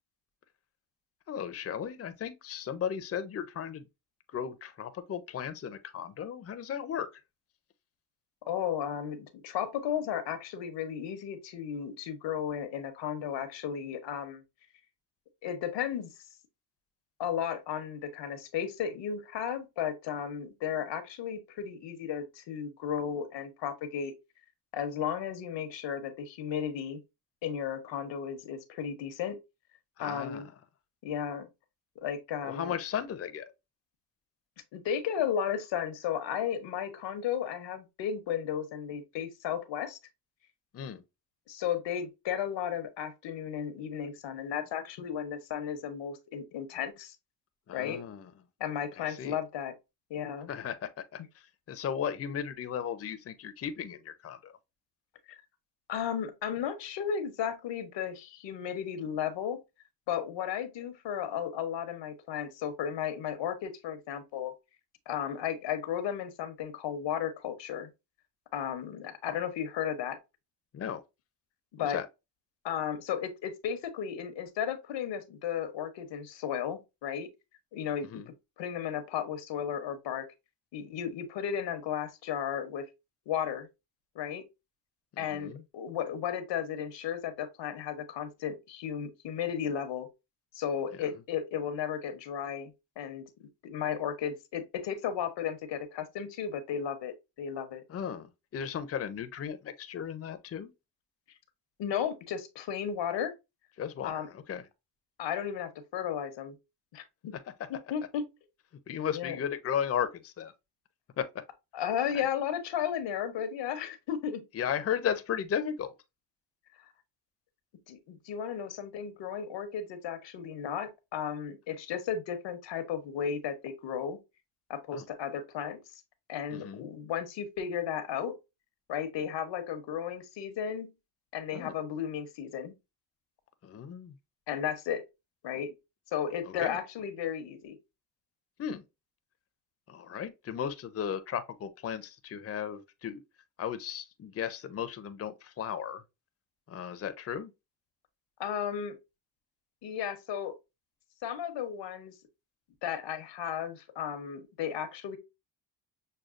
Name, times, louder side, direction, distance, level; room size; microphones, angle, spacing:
voice 1, 1.3-3.8 4.3-7.1 30.0-30.5 32.4-33.5 40.7-41.0 47.7-48.3 49.0-49.4 50.5-54.5 70.7-71.0 71.8-72.1 78.0-78.3 85.1-85.6 91.0-91.1 97.9-100.7 103.8-104.6 108.9-110.5 111.2-111.3 112.1-112.3 114.5-115.9 124.9-125.0 126.5-126.8 131.5-131.7 133.6-134.1 136.5-136.8 138.6-138.8 139.9-143.2 143.6-146.0 146.7-147.5, left 8 dB, 35° left, 0.5 m, -35 dB
voice 2, 8.5-14.4 15.4-16.1 17.2-24.1 24.7-27.0 27.4-29.4 30.0-30.5 31.0-31.5 32.0-32.8 34.7-40.0 41.5-47.2 47.7-48.0 48.6-49.7 50.1-50.5 55.3-55.4 55.9-59.6 60.1-64.5 65.1-67.9 68.5-70.2 71.8-72.0 72.6-77.3 77.7-80.3 80.7-82.9 83.3-83.7 84.1-84.4 85.2-90.1 90.5-92.7 93.0-97.8 101.8-103.3 104.0-104.3 105.2-106.5 106.9-107.3 107.7-108.3 109.1-109.4 111.7-114.4 117.9-124.2 124.7-126.0 126.3-128.4 128.9-130.9 131.3-132.7 134.5-135.0 135.4-135.7 136.1-137.8 148.4-149.0 149.8-150.5 151.2-152.1 152.8-155.2, left 8 dB, 90° left, 0.8 m, -34 dB
6.3 x 2.2 x 2.4 m
cardioid pair, 95°, 42 cm